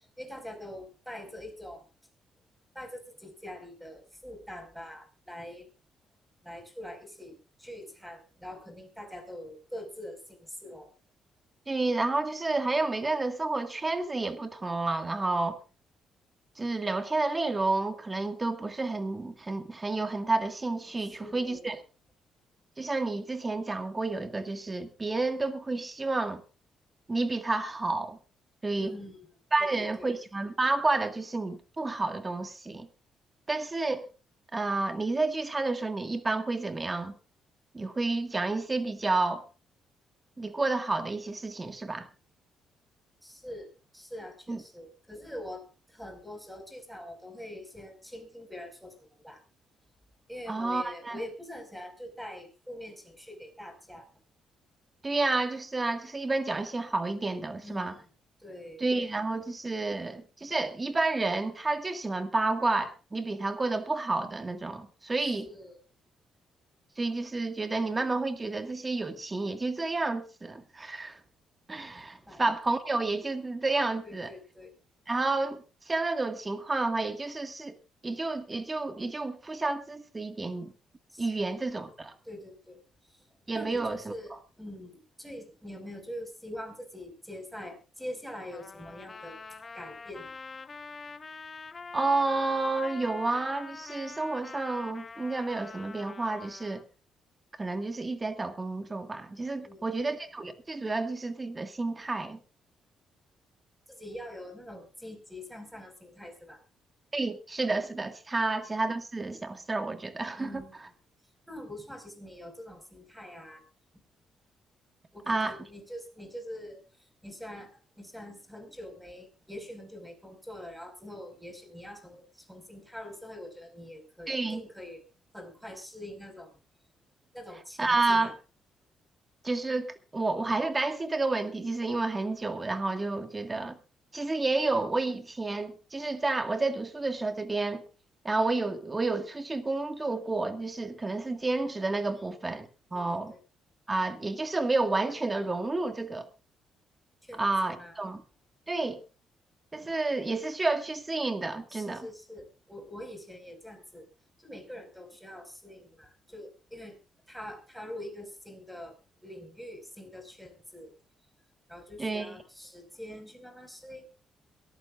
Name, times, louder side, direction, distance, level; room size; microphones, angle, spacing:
voice 1, 0.0-1.9 2.7-5.7 6.4-10.9 21.0-21.8 28.8-29.3 29.6-30.1 43.2-49.4 50.3-54.1 57.6-58.0 58.4-58.9 65.2-65.8 71.9-72.4 74.0-74.7 81.1-81.6 82.2-83.3 83.5-89.4 89.7-90.3 99.6-99.9 103.9-106.6 110.4-110.8 111.5-113.6 115.1-125.0 125.3-126.5 127.3-128.3 142.2-142.3 142.9-143.4 147.2-148.0 151.7-154.1 154.4-157.0 157.3-160.9 161.7-164.0, left 1 dB, ahead, 5.2 m, -44 dB
voice 2, 11.7-15.6 16.6-21.8 22.8-26.4 27.1-28.2 28.6-28.9 29.5-32.9 33.5-34.1 34.5-37.1 37.7-39.4 40.4-42.1 44.5-44.6 50.5-51.2 55.0-57.9 58.8-65.5 67.0-71.2 71.7-74.3 75.1-77.8 78.0-80.7 81.2-82.1 83.5-84.1 91.9-96.8 97.6-102.4 107.1-110.6 115.3-115.6 124.3-124.6 127.8-128.3 129.4-133.8 134.1-137.8 138.2-143.3 143.9-146.3 147.4-148.2 148.7-149.0 149.7-152.1 162.0-162.4, right 3 dB, 25° right, 1.8 m, -30 dB
Trumpet, 88.5-96.8, left 4 dB, 35° left, 1.2 m, -45 dB
23.0 x 14.0 x 2.5 m
cardioid pair, 90°, 0 cm